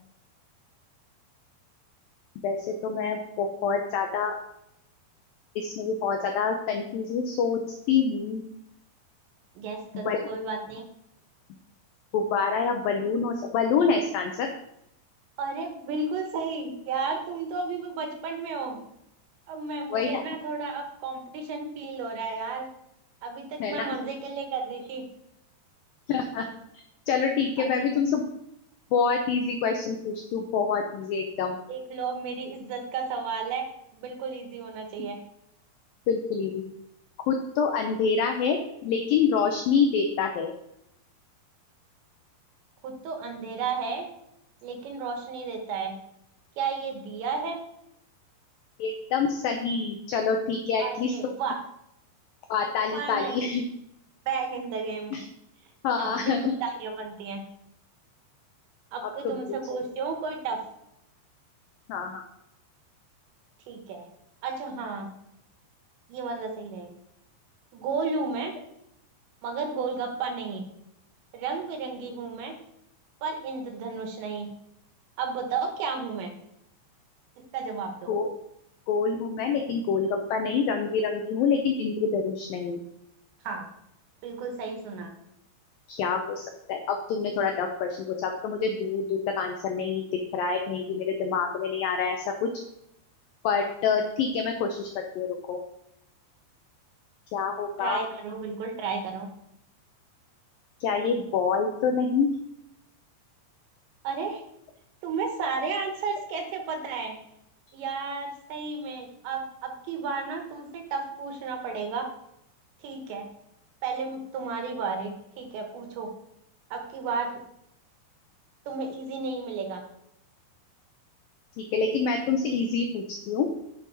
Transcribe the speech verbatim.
वैसे तो मैं बहुत ज़्यादा इसमें भी बहुत ज़्यादा कंफ्यूजन सोचती हूँ। गैस करो, बल- कोई बात नहीं। गुब्बारा या बलून हो सकता, बलून है इसका आंसर। अरे बिल्कुल सही यार, तुम तो अभी भी बचपन में हो। अब मैं वही मुझे ना। ना थोड़ा अब कंपटीशन फील हो रहा है यार। अभी तक है मैं ना। मजे के लिए कर रही थी। चलो ठीक है, मैं भी अच्छा, तुमसे बहुत इजी क्वेश्चन पूछती हूँ, बहुत इजी एकदम। देख लो, अब मेरी इज्जत का सवाल है। बिल्कुल इजी होना चाहिए। बिल्कुल इजी। खुद तो अंधेरा है लेकिन रोशनी देता है। खुद तो अंधेरा है लेकिन रोशनी देता है। क्या ये दिया है? एकदम सही। चलो ठीक है, अरे एटलीस्ट तुम। वाह। आ, ताली ताली। Finally back in the game. हाँ। अब भी तालियां बनती हैं। अब अब कोई तुम तुमसे पूछो। पूछती हूँ कोई टफ। हाँ हाँ। ठीक है। अच्छा हाँ, ये वाला सही रहेगा। गोल हूं मैं मगर गोलगप्पा नहीं। रंग बिरंगी हूं मैं पर इंद्रधनुष नहीं। अब बताओ क्या हूं मैं? इसका जवाब दो। गो, गोल हूं मैं लेकिन गोलगप्पा नहीं, रंग बिरंगी हूँ लेकिन इंद्रधनुष नहीं। हाँ, बिल्कुल सही सुना। क्या हो सकता है? अब तुमने थोड़ा टफ क्वेश्चन पूछा, अब तो मुझे दूर दूर तक आंसर नहीं दिख रहा है, कहीं भी मेरे दिमाग में नहीं आ रहा है ऐसा कुछ। बट ठीक है, मैं कोशिश करती हूँ, रुको। क्या होगा? ट्राई करो, बिल्कुल ट्राई करो। क्या ये बॉल तो नहीं? अरे, तुम्हें सारे आंसर्स कैसे पता है? यार सही में अब अब की बार ना तुमसे टफ पूछना पड़ेगा। ठीक है, पहले तुम्हारी बारी। ठीक है, पूछो। अब की बार तुम्हें इजी नहीं मिलेगा। ठीक है, लेकिन मैं तुमसे इजी पूछती हूँ।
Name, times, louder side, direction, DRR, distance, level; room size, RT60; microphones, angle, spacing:
voice 1, 2.4-4.4 5.6-7.6 7.9-8.4 10.1-10.2 12.1-14.5 19.9-20.2 23.6-24.0 26.1-26.5 27.1-28.2 28.9-31.6 36.1-36.6 37.3-40.5 48.8-51.3 52.5-53.6 55.1-55.2 55.8-56.6 59.0-59.4 61.9-62.2 78.1-78.3 78.9-82.8 85.9-92.5 93.4-95.6 97.3-98.1 100.8-102.3 121.6-123.5, left 5 dB, 85° left, 4 dB, 2.0 m, -26 dB
voice 2, 9.6-10.8 15.4-18.8 19.5-22.7 23.2-25.1 27.6-27.7 31.7-33.6 33.9-35.2 42.8-44.1 44.6-45.9 46.6-47.6 50.8-51.6 52.9-53.5 54.3-55.2 56.0-57.4 58.9-60.6 63.7-64.1 64.4-65.1 66.1-66.9 67.7-68.5 69.4-70.7 71.3-72.5 73.2-74.5 75.2-76.3 77.5-78.1 83.5-83.7 84.2-85.1 97.8-99.3 104.0-104.4 105.0-107.2 107.7-112.1 112.8-113.3 113.8-116.1 116.7-117.4 118.7-119.8, right 4 dB, 80° right, 4 dB, 3.6 m, -33 dB
8.9 x 7.3 x 4.7 m, 0.79 s
omnidirectional pair, 5.1 m